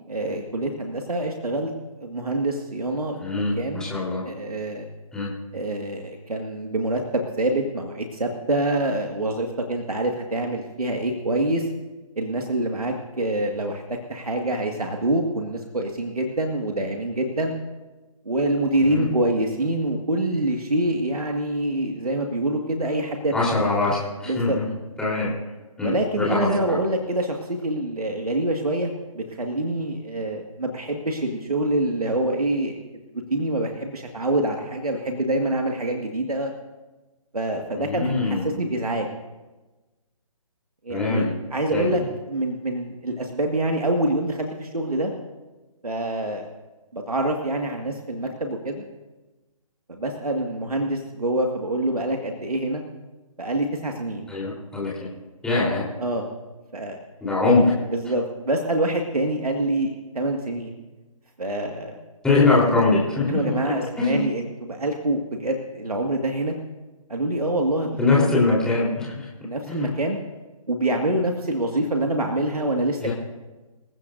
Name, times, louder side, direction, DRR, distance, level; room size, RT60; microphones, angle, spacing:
voice 1, 0.1-1.7 2.0-3.9 4.2-4.8 5.5-11.7 12.2-17.6 18.3-23.7 24.3-24.6 25.8-32.8 33.3-36.5 37.3-39.1 40.8-42.0 42.3-45.1 45.8-46.5 46.9-48.8 49.9-52.8 53.4-54.2 56.0-56.3 56.7-57.0 57.9-60.7 61.4-62.0 63.3-66.6 67.1-68.4 69.4-70.2 70.7-73.1, right 1 dB, 90° right, 2 dB, 2.0 m, -26 dB
voice 2, 3.1-4.2 5.1-5.3 18.8-19.1 23.3-24.6 25.0-25.3 25.8-26.7 37.7-38.5 40.9-41.3 41.7-41.9 54.3-55.1 55.4-55.8 57.2-57.7 62.2-63.4 64.0-64.2 68.0-69.3 69.7-69.9 73.0-73.1, left 3 dB, 5° left, -6 dB, 3.9 m, -22 dB
26.0 x 15.5 x 2.7 m, 1.2 s
figure-of-eight pair, 150°, 19 cm